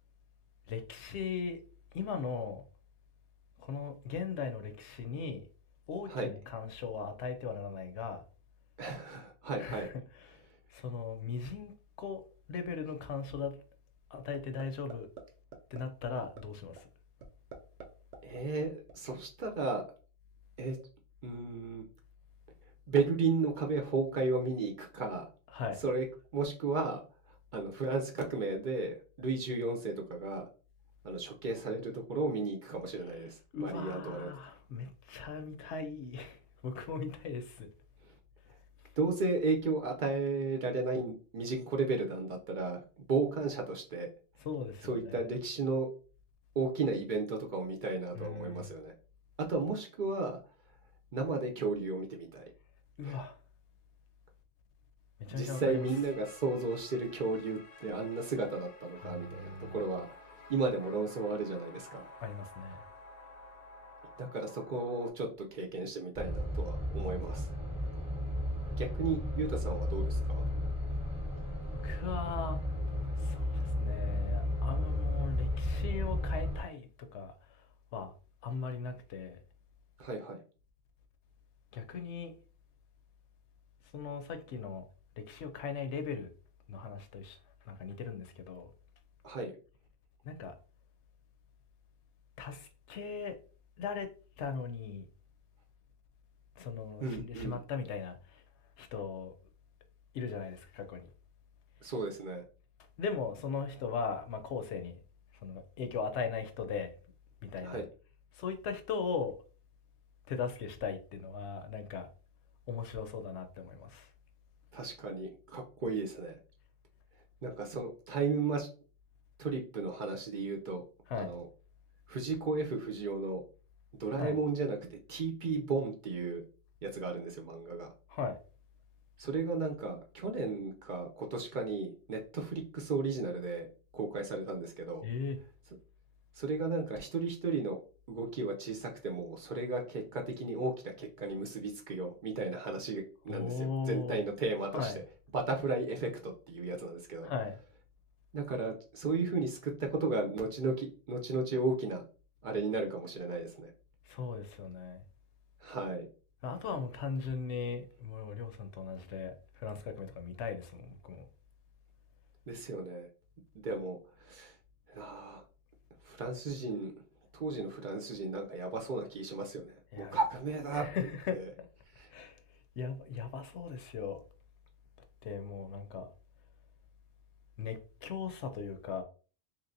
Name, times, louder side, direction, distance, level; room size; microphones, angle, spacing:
voice 1, 0.7-1.6 1.9-2.6 3.6-5.4 5.9-8.2 9.6-10.4 10.7-11.7 12.0-12.2 12.5-13.6 14.1-15.1 15.7-16.9 25.5-25.8 33.0-37.7 44.4-45.2 48.1-48.7 53.0-53.4 55.2-55.9 59.0-59.9 62.2-62.8 71.7-72.6 73.2-77.6 77.9-78.1 78.4-79.4 81.7-82.3 83.9-84.9 85.2-86.3 86.7-87.4 87.6-88.7 90.2-90.5 92.4-93.4 93.8-94.1 94.4-95.1 96.6-98.4 98.8-99.3 100.1-101.1 101.8-102.0 103.0-105.0 105.3-106.9 107.4-107.8 108.3-109.4 110.3-112.1 112.7-114.1 121.1-121.4 124.1-124.4 128.1-128.4 135.0-135.4 143.3-144.3 144.7-145.0 147.2-147.6 154.1-155.0 156.4-161.3 169.9-170.2 170.7-171.7 172.1-172.4 172.8-174.2 175.2-176.1 177.6-179.0, left 6 dB, 80° left, 0.9 m, -38 dB
voice 2, 8.8-9.9 18.2-19.8 20.6-20.8 21.2-21.8 22.9-25.2 25.8-26.1 26.3-27.0 27.5-30.5 31.0-34.3 39.0-42.8 43.1-44.1 44.8-45.9 46.6-48.9 49.5-50.4 51.1-52.5 53.0-53.2 55.3-60.1 60.5-62.1 64.2-67.5 68.8-70.4 80.0-80.4 89.2-89.5 97.0-97.6 101.8-102.4 107.6-107.8 114.7-116.4 117.4-118.7 119.4-120.8 121.1-121.5 122.1-123.4 124.0-124.8 125.1-126.4 126.8-127.9 129.2-133.7 133.9-135.1 136.4-137.8 138.1-144.9 145.3-147.3 148.3-152.0 152.4-153.7 155.6-156.1 162.5-163.1 163.6-164.0 164.2-164.5 164.9-165.4 166.0-166.9 167.3-170.9 171.3-171.5 172.0-172.1, right 3 dB, 55° right, 0.6 m, -34 dB
sound 1, 14.3-14.6 14.9-15.2 15.5-15.8 16.2-16.4 16.8-16.9 17.2-17.9 18.1-19.1, right 6 dB, 85° right, 0.9 m, -46 dB
sound 2, 55.5-65.1, left 2 dB, 60° left, 0.4 m, -53 dB
sound 3, 66.2-76.6, left 1 dB, 5° right, 0.7 m, -33 dB
3.1 x 2.9 x 2.5 m
omnidirectional pair, 1.1 m